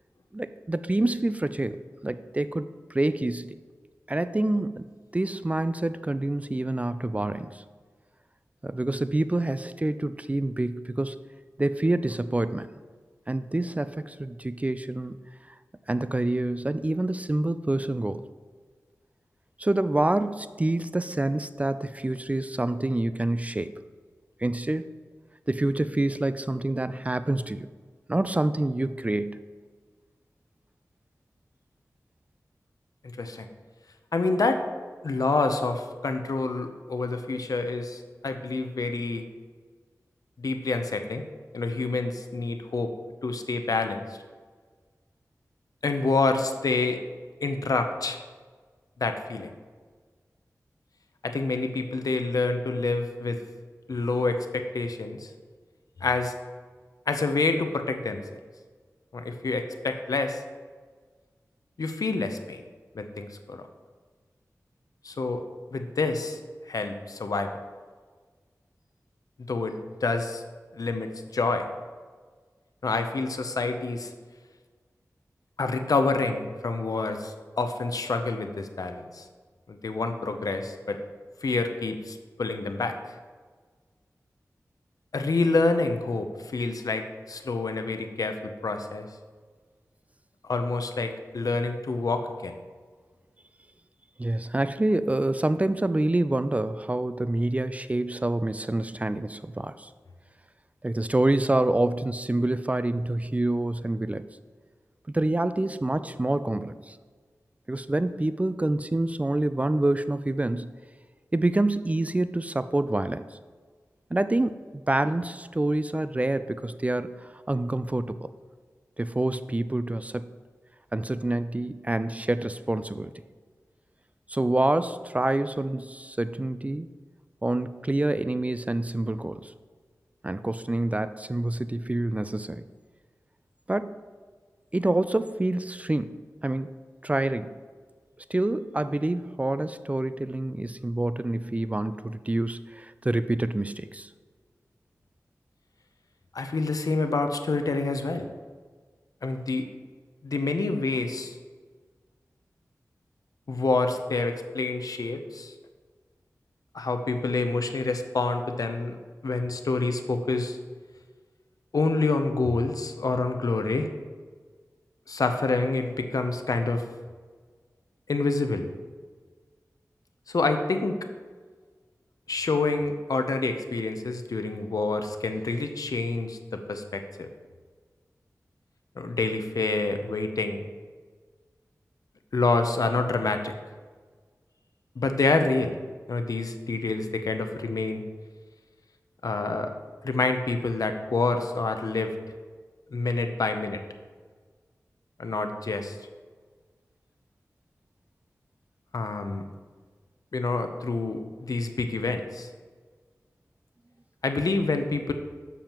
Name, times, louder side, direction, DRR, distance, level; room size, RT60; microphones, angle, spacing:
voice 1, 0.3-3.6 4.1-4.9 5.1-7.6 8.6-11.2 11.6-12.7 13.3-15.2 15.9-18.3 19.6-23.8 24.4-24.9 25.5-27.7 28.1-29.4 94.2-99.9 100.8-104.3 105.1-107.0 107.7-110.7 111.3-113.4 114.1-118.3 119.0-120.3 120.9-123.1 124.3-126.9 127.4-129.5 130.2-132.6 133.7-134.0 134.7-136.7 137.0-137.6 138.3-144.1, right 2 dB, 20° right, 13 dB, 0.3 m, -27 dB
voice 2, 33.2-33.5 34.1-34.6 35.0-39.2 40.4-41.2 41.5-42.9 43.2-44.0 45.8-47.0 47.4-48.2 49.0-49.5 51.2-53.4 53.9-55.3 56.0-56.3 57.1-58.2 59.1-60.4 61.8-62.6 62.9-63.6 65.0-65.4 65.7-66.4 66.7-67.5 69.4-70.4 70.7-71.7 72.8-74.1 75.6-79.3 79.7-81.0 81.4-83.1 85.1-89.1 90.4-92.6 146.3-148.3 149.2-149.7 150.2-151.4 153.5-155.5 156.7-159.0 159.2-160.6 161.7-163.9 165.1-166.8 168.1-168.7 170.3-171.0 172.3-177.3 179.0-180.6 182.3-183.5 185.0-185.8 186.1-188.0 189.2-189.7 190.0-192.1 192.9-193.8 195.2-196.0 198.9-199.4 200.3-202.5 204.2-205.1, left 3 dB, 75° left, 7 dB, 0.6 m, -27 dB
7.2 x 6.9 x 3.0 m, 1.5 s
cardioid pair, 40°, 6 cm